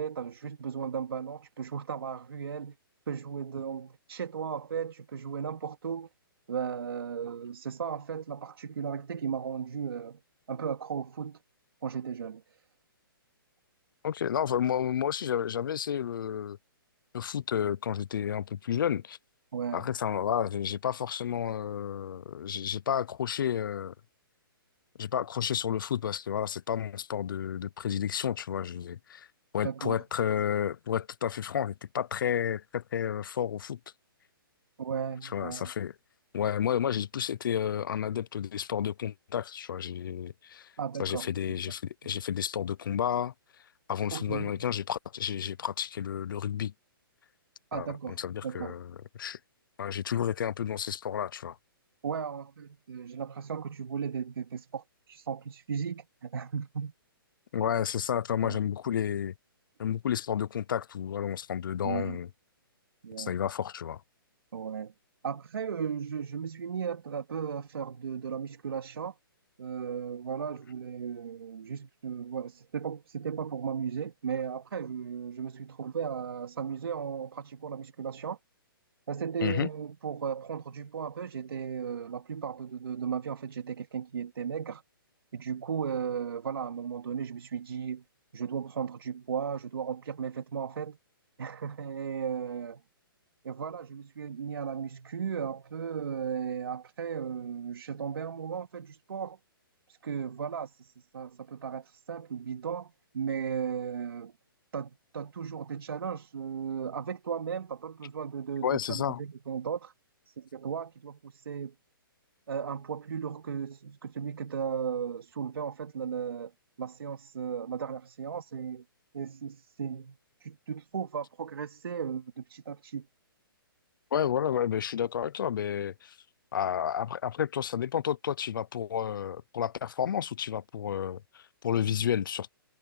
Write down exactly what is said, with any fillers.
t'as juste besoin d'un ballon, tu peux jouer dans la ruelle, tu peux jouer de, chez toi en fait, tu peux jouer n'importe où. Euh, c'est ça en fait la particularité qui m'a rendu euh, un peu accro au foot quand j'étais jeune. Ok, non, enfin, moi, moi aussi, j'avais j'avais essayé le, le foot euh, quand j'étais un peu plus jeune. Ouais, Après, ça, voilà, j'ai j'ai pas forcément, euh, j'ai j'ai pas accroché, euh, j'ai pas accroché sur le foot parce que voilà, c'est pas mon sport de, de prédilection, tu vois. Je, pour être, pour d'accord. être, euh, pour être tout à fait franc, j'étais pas très, très, très euh, fort au foot. Ouais, Tu vois, ça ouais. fait, ouais, moi, moi, j'ai plus été euh, un adepte des sports de contact, tu vois. J'ai, Ah, ça, j'ai fait d'accord. des, j'ai fait, j'ai fait des sports de combat. Avant le Ok. football américain, j'ai prat- j'ai j'ai pratiqué le, le rugby. Ah, Voilà. Donc d'accord. ça veut dire D'accord. que je- ouais, j'ai toujours été un peu dans ces sports-là, tu vois. Ouais, en fait, euh, j'ai l'impression que tu voulais des, des, des sports qui sont plus physiques. Ouais, c'est ça. Toi, moi, Ouais, j'aime beaucoup les, j'aime beaucoup les sports de contact où voilà, on se rentre dedans, ouais, on- ça y ouais. va fort, tu vois. Ouais. Après, euh, je, je me suis mis un peu, un peu à faire de, de la musculation. Euh, voilà, je voulais euh, juste, euh, voilà, c'était pas, c'était pas pour m'amuser, mais après, je, je me suis trouvé à s'amuser en pratiquant la musculation. Ben, c'était Mhm. euh, pour euh, prendre du poids un peu. J'étais euh, la plupart de, de, de de ma vie, en fait, j'étais quelqu'un qui était maigre. Et du coup, euh, voilà, à un moment donné, je me suis dit, je dois prendre du poids, je dois remplir mes vêtements, en fait. Et, euh, et voilà, je me suis mis à la muscu un peu. euh, Et après, euh, je suis tombé amoureux en fait du sport. Parce que voilà, c'est- c'est- ça, ça peut paraître simple ou bidon, mais euh, t'as, t'as toujours des challenges euh, avec toi-même. T'as pas besoin de, de, de Ouais, c'est ça. challenger quelqu'un d'autre. C'est c'est toi qui dois pousser euh, un poids plus lourd que, ce- que celui que tu as soulevé en fait la, la, la séance, euh, la dernière séance. Et, et c'est, c'est- tu te trouves à progresser euh, de petit à petit. Ouais, voilà, ouais, ben, je suis d'accord avec toi. Ben, ah, après, après, toi, ça dépend. Toi, toi, tu y vas pour, euh, pour la performance ou tu y vas pour, euh, pour le visuel sur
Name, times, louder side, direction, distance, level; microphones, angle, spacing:
voice 1, 0.0-2.8 3.1-6.1 6.5-10.2 10.5-11.4 11.8-12.4 19.5-19.9 29.6-30.0 34.8-35.7 40.8-41.3 44.1-44.6 47.7-48.7 52.0-56.9 58.5-58.6 61.8-62.2 63.0-63.3 64.5-64.9 65.2-69.1 69.6-78.4 79.1-84.8 85.3-88.0 88.3-91.0 91.4-92.8 93.4-99.4 99.9-104.3 104.7-109.9 110.3-111.7 112.5-116.5 116.8-118.8 119.1-123.1, right 7 dB, 75° right, 2.6 m, -36 dB
voice 2, 14.0-16.6 17.1-19.2 19.7-23.9 25.0-29.3 29.5-33.8 35.2-35.9 36.3-40.7 41.0-43.3 43.9-46.7 47.7-49.4 49.8-51.6 57.5-59.3 59.8-62.3 63.2-64.0 79.4-79.7 108.6-109.2 124.1-126.2 126.5-132.5, left 9 dB, 60° left, 0.6 m, -31 dB
hypercardioid pair, 160°, 12 cm